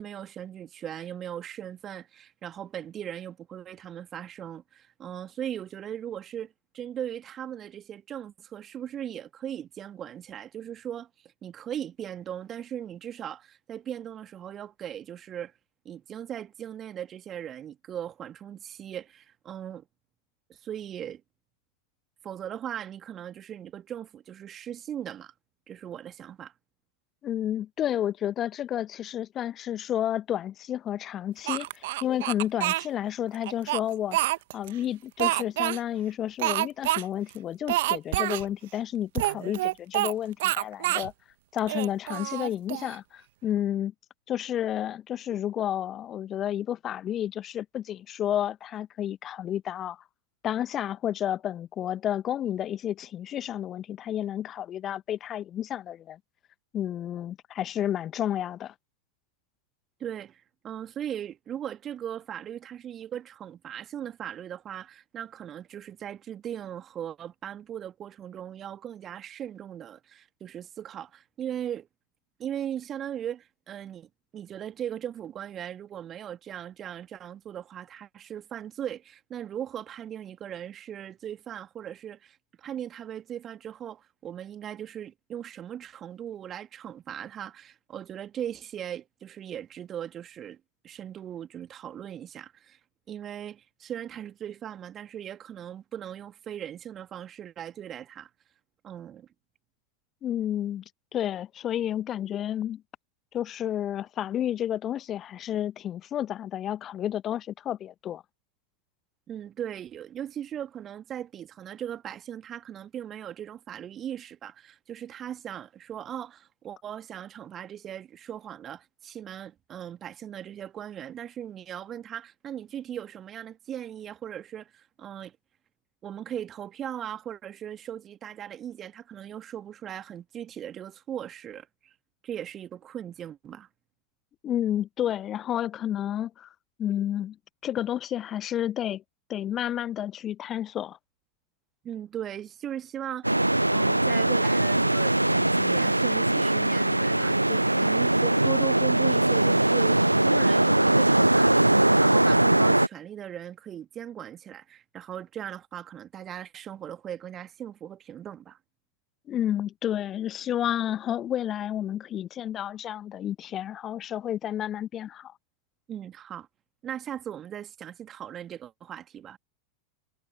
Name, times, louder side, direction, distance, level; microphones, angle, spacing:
voice 1, 0.0-15.5 15.8-19.8 20.5-21.2 22.2-25.3 25.7-26.5 60.0-71.9 72.4-90.6 90.8-92.8 93.1-98.3 98.8-99.3 109.3-125.4 126.0-131.9 132.2-133.7 141.8-158.6 165.9-166.5 166.8-169.4, right 10 dB, 25° right, 1.7 m, -38 dB
voice 2, 27.2-34.2 34.5-41.1 41.5-43.9 44.3-50.0 50.4-56.2 56.7-58.7 100.2-100.8 101.1-102.8 103.3-108.2 134.4-136.5 136.8-137.4 137.6-139.0 139.3-141.0 159.3-165.3, left 11 dB, 30° left, 1.2 m, -31 dB
Speech, 31.5-32.9 33.4-34.7 35.2-35.8 36.4-37.0 37.3-37.4 37.7-38.4 39.1-40.1 40.4-41.1 41.6-43.0, right 17 dB, 55° right, 1.3 m, -27 dB
sound 1, 143.2-152.9, right 1 dB, 85° right, 0.3 m, -21 dB
figure-of-eight pair, 90°, 0 cm